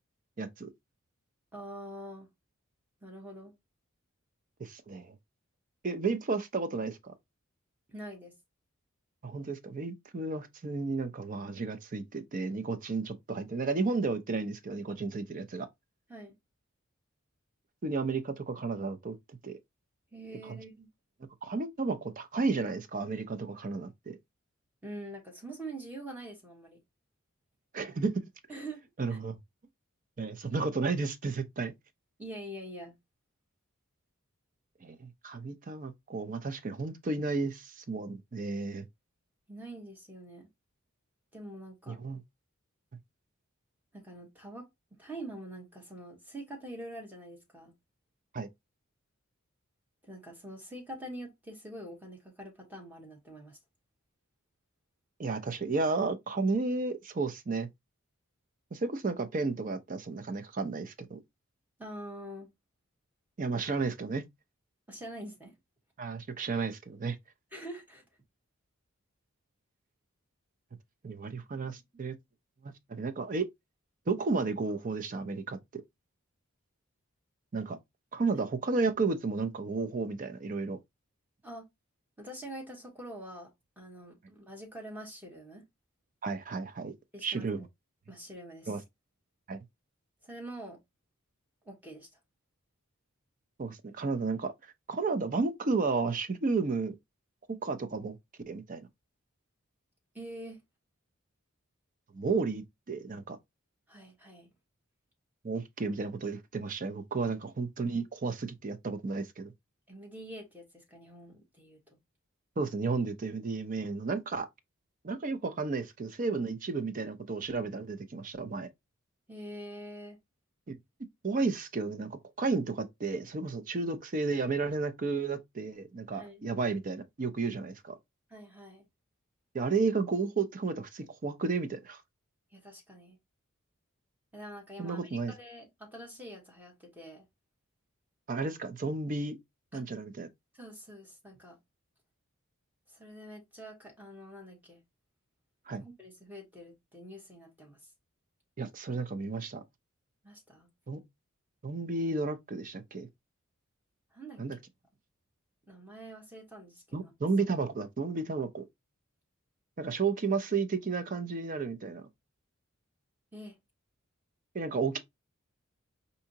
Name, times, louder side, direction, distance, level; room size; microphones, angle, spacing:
voice 1, 0.4-0.7 4.6-5.1 5.8-7.1 9.2-15.7 17.8-19.6 20.4-20.6 21.4-24.2 27.7-28.2 29.0-29.4 30.2-31.7 34.8-38.9 41.9-42.2 48.3-48.5 55.2-57.7 58.7-61.2 63.4-64.3 66.0-67.2 71.0-72.2 72.6-73.5 74.1-75.8 77.5-77.8 78.1-80.8 86.2-86.9 87.2-87.7 88.7-88.8 89.5-89.6 93.6-96.9 97.6-98.2 98.5-98.9 102.1-103.4 105.4-109.5 112.6-114.5 115.0-118.7 120.7-120.8 121.2-128.0 129.5-132.0 134.8-135.3 138.3-139.4 139.7-140.3 145.7-145.8 148.6-149.6 150.9-151.0 151.6-153.1 154.4-154.6 156.9-158.6 159.8-162.1 164.5-165.0, right 4 dB, 40° right, 0.5 m, -32 dB
voice 2, 1.5-2.3 3.0-3.5 7.9-8.3 16.1-16.3 20.1-20.9 24.8-26.8 28.5-28.8 29.1-29.2 32.2-33.0 39.5-40.5 41.3-42.0 43.9-44.7 45.0-47.7 50.1-53.6 61.8-62.5 64.9-65.5 67.5-68.0 71.6-72.0 78.3-78.4 81.4-81.6 82.2-85.6 87.1-87.7 88.1-88.8 90.2-90.8 91.6-92.1 100.1-100.6 103.9-104.5 109.9-112.0 119.3-120.2 126.1-126.5 128.3-128.9 132.5-133.2 134.3-137.2 139.7-139.8 140.5-141.6 142.9-144.8 145.8-147.8 150.2-150.7 154.1-154.4 155.7-157.1 163.3-163.6, right 1 dB, 10° right, 1.2 m, -45 dB
4.7 x 2.7 x 2.7 m
head